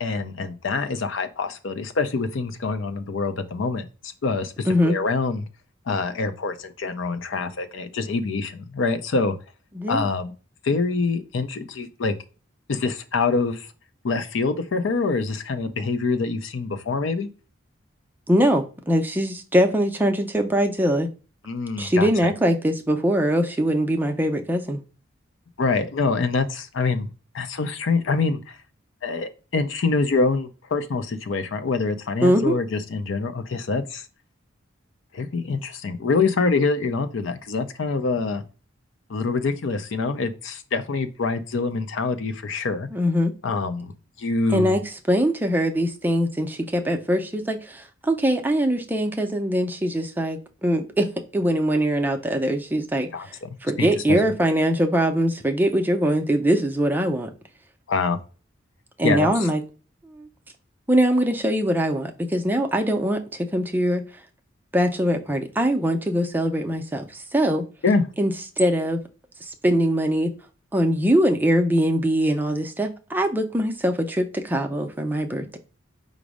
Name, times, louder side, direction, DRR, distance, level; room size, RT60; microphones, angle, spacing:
voice 1, 0.0-3.9 4.2-5.4 5.9-9.4 9.9-10.3 10.6-12.1 12.7-13.7 14.0-17.3 21.5-22.1 25.6-27.1 27.3-28.5 29.0-34.0 35.1-38.4 39.1-42.9 43.4-44.8 53.1-53.3 53.8-54.2 57.9-58.2 59.0-59.3 67.8-68.0, left 4 dB, 75° left, 9 dB, 0.5 m, -25 dB
voice 2, 4.7-5.0 9.7-10.1 18.3-21.1 21.8-24.8 32.2-32.5 42.9-43.3 44.5-57.3 59.0-59.6 60.0-60.3 60.9-64.0 64.7-67.7 68.2-69.0 69.4-70.3 70.7-75.6, equal, 10° right, 4 dB, 0.4 m, -22 dB
5.1 x 2.0 x 4.7 m, 0.35 s
head